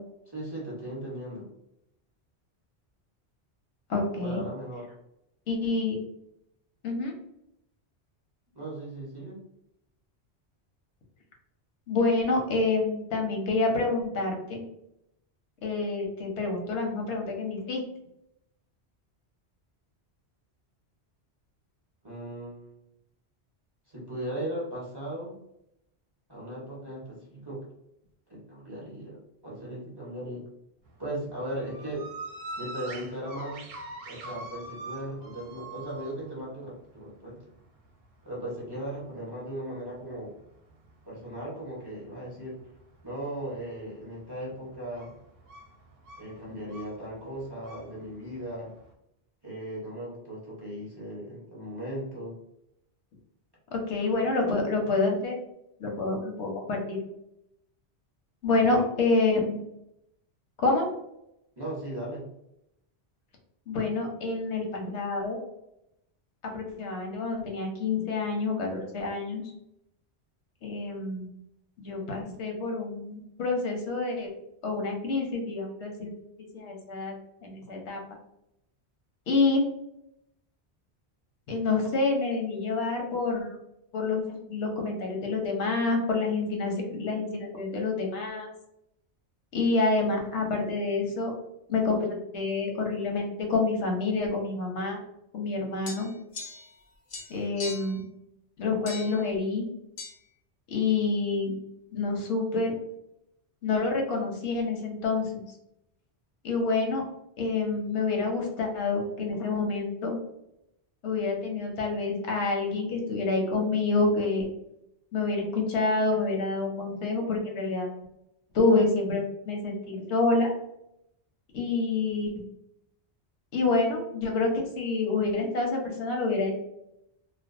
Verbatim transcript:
Sí, sí, te estoy entendiendo. Bueno, Ok. ahora mejor. Y, ujú. No, sí, sí, sigue. Bueno, em, también quería preguntarte, eh, te pregunto la misma pregunta que me hiciste. Mm, si pudiera ir al pasado, a una época en específico, ¿qué, qué cambiaría? ¿Cuál sería que cambiaría? Pues, a ver, es que mi pregunta era más, o sea, pensé que ibas a responder más, o sea, no digo que esté mal tu, re- tu respuesta, pero pensé que ibas a responder más de una manera como personal, como que ibas a decir, no, eh, en esta época eh, cambiaría tal cosa de mi vida, eh, no me gustó esto que hice en este momento. Ok, bueno, lo puedo, lo puedo hacer, lo puedo, lo puedo compartir. Bueno, em, ¿cómo? No, sí, dale. Bueno, en el pasado, aproximadamente cuando tenía quince años o catorce años, em, yo pasé por un proceso de, o una crisis, digámoslo así, una crisis a esa edad, en esa etapa. Y eh, no sé, me dejé llevar por, por los, los comentarios de los demás, por las insinuaciones, las insinuaciones de los demás. Y además, aparte de eso, me confronté horriblemente con mi familia, con mi mamá, con mi hermano, em, los cuales los herí y no supe, no lo reconocí en ese entonces. Y bueno, em, me hubiera gustado que en ese momento hubiera tenido tal vez a alguien que estuviera ahí conmigo, que me hubiera escuchado, me hubiera dado un consejo, porque en realidad no tuve, siempre me sentí sola. Y, y bueno, yo creo que si hubiera estado esa persona, lo hubiera hecho.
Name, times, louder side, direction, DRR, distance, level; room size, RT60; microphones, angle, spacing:
voice 1, 0.3-1.5 4.2-4.9 8.5-9.4 22.0-22.8 23.9-25.3 26.3-27.6 28.3-30.5 31.0-32.0 32.6-33.7 34.1-37.5 38.2-40.3 41.1-42.6 43.0-45.1 46.2-48.7 49.4-52.4 61.6-62.2, right 1 dB, 30° right, -6 dB, 0.5 m, -37 dB
voice 2, 3.9-4.4 5.5-6.0 6.8-7.1 11.9-14.6 15.6-17.8 53.7-55.4 55.8-57.0 58.4-59.6 60.6-60.9 63.7-65.4 66.4-69.5 70.6-71.3 71.8-74.3 74.6-76.1 76.5-77.1 77.4-78.0 79.3-79.7 81.5-83.6 83.9-88.5 89.5-91.3 91.7-95.0 95.3-96.1 97.3-98.0 98.6-99.7 100.7-101.6 101.9-102.7 103.6-105.6 106.4-107.1 107.4-110.2 111.0-114.5 115.1-118.0 118.5-120.5 121.5-122.4 123.5-126.5, left 3 dB, 90° left, 1 dB, 1.0 m, -27 dB
sound 1, 30.8-48.9, right 2 dB, 65° right, 0.7 m, -45 dB
sound 2, 95.9-96.8 97.1-98.0 98.9-99.2 100.0-100.1, left 3 dB, 50° left, 0.4 m, -40 dB
2.5 x 2.2 x 2.4 m, 0.82 s
omnidirectional pair, 1.1 m